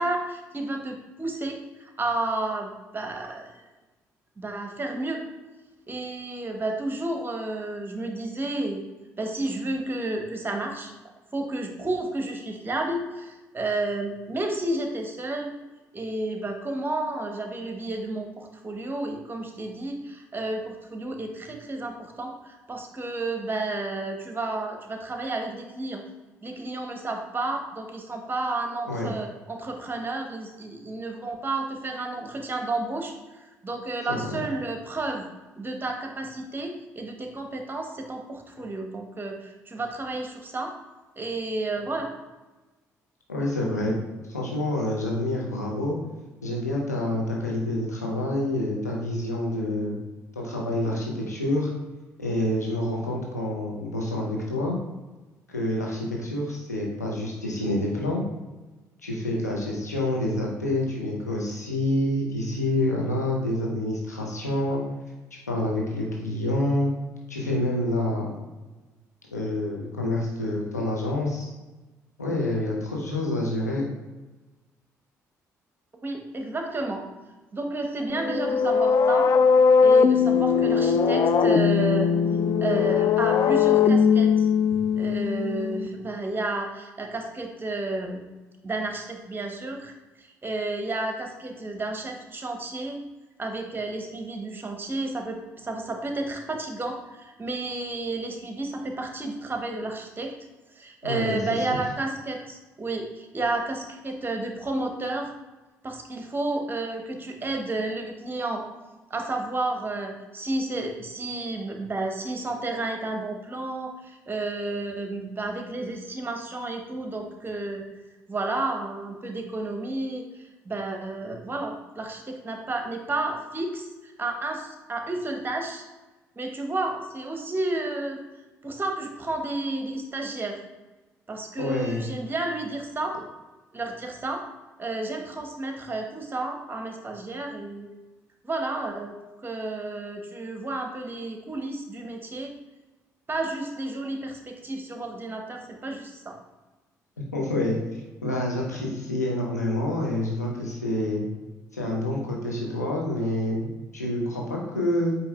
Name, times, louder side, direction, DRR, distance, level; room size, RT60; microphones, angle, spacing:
voice 1, 0.0-3.7 4.4-5.2 5.9-8.8 9.2-10.9 11.3-15.5 15.9-26.0 26.4-35.3 35.6-40.7 41.2-42.1 76.0-77.0 77.5-79.3 79.8-82.1 82.6-84.5 84.9-88.2 88.6-93.0 93.4-100.3 100.8-105.3 105.8-108.6 109.1-117.8 118.3-125.8 126.4-128.2 128.6-130.6 131.3-133.2 133.7-134.4 134.8-137.9 138.4-139.2 139.4-142.5 143.3-146.4, right 2 dB, 25° right, 3 dB, 0.9 m, -31 dB
voice 2, 34.1-34.4 43.3-44.0 44.3-46.0 46.4-50.0 50.4-51.7 52.2-54.8 55.5-58.2 59.0-64.8 65.5-66.9 67.3-68.3 69.3-71.5 72.2-73.9 101.0-101.8 131.6-132.1 147.3-147.8 148.2-151.3 151.7-155.2, left 1 dB, 90° left, -2 dB, 0.7 m, -27 dB
sound 1, 78.1-85.9, left 6 dB, 40° left, 0.3 m, -20 dB
8.1 x 2.8 x 2.3 m, 1.2 s
figure-of-eight pair, 45°, 9 cm